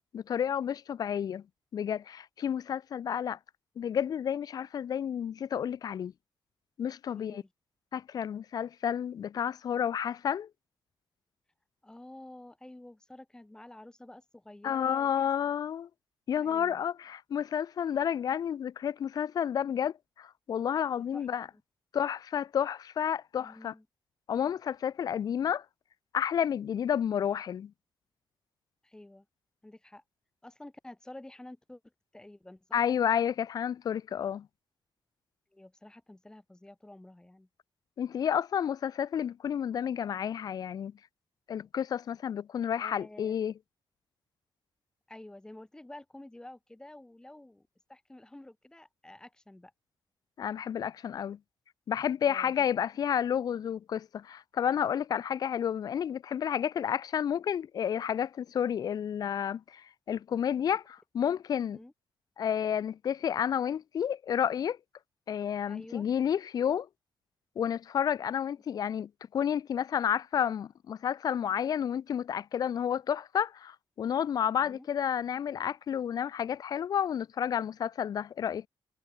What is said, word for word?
بطريقة مش طبيعية بجد. في مسلسل بقى، لأ بجد ازاي مش عارفة ازاي نسيت اقولك عليه، مش طبيعي. فاكرة المسلسل بتاع سارة وحسن؟ اه ايوه، وساره كانت معاه العروسه بقى الصغيره و... اه يا نهار ايوه. اه المسلسل ده رجعني الذكريات، المسلسل ده بجد والله العظيم بقى تحفه. تحفة تحفة تحفة. مم. عموما المسلسلات القديمة أحلى من الجديدة بمراحل. ايوه عندك حق. اصلا كانت ساره دي حنان ترك تقريبا، صح؟ أيوة أيوة كانت حنان ترك اه. ايوه بصراحه تمثيلها فظيع طول عمرها يعني. انت ايه أصلا المسلسلات اللي بتكوني مندمجة معاها يعني؟ القصص مثلا بتكون رايحة آه لإيه؟ ايوه زي ما قلت لك بقى، الكوميدي بقى وكده، ولو استحكم الامر وكده آه اكشن بقى. أنا بحب الأكشن قوي، بحب اه حاجة يبقى جدا. فيها لغز وقصة. طب أنا هقولك على حاجة حلوة، بما إنك بتحبي الحاجات الأكشن، ممكن الحاجات سوري ال- الكوميديا، ممكن مم. آه، نتفق أنا وإنتي. إيه رأيك آه، ايوه. تجيلي في يوم ونتفرج أنا وإنتي، يعني تكوني إنتي مثلا عارفة مسلسل معين وإنتي متأكدة إن هو تحفة، ونقعد مع بعض مم. كده نعمل أكل ونعمل حاجات حلوة ونتفرج على المسلسل ده. إيه رأيك؟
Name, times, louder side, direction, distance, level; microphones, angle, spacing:
voice 1, 0.1-1.4 1.7-3.4 3.8-6.1 6.8-7.4 7.9-10.5 14.6-15.9 16.3-21.5 21.9-23.7 24.3-25.6 26.1-27.7 32.7-34.5 38.0-40.9 41.5-43.5 50.4-51.4 51.9-61.8 62.4-64.8 65.3-66.9 67.6-78.7, left 8 dB, 50° left, 0.5 m, -31 dB
voice 2, 7.1-7.5 11.8-15.5 16.4-16.8 21.1-21.3 21.5-21.6 23.4-23.8 28.8-29.2 29.6-30.0 30.4-31.8 32.1-32.8 35.5-37.5 42.8-43.4 45.1-49.7 52.3-52.8 61.7-61.9 65.7-66.1 74.6-74.9, left 1 dB, 10° left, 3.1 m, -50 dB
wide cardioid pair, 160°, 8 cm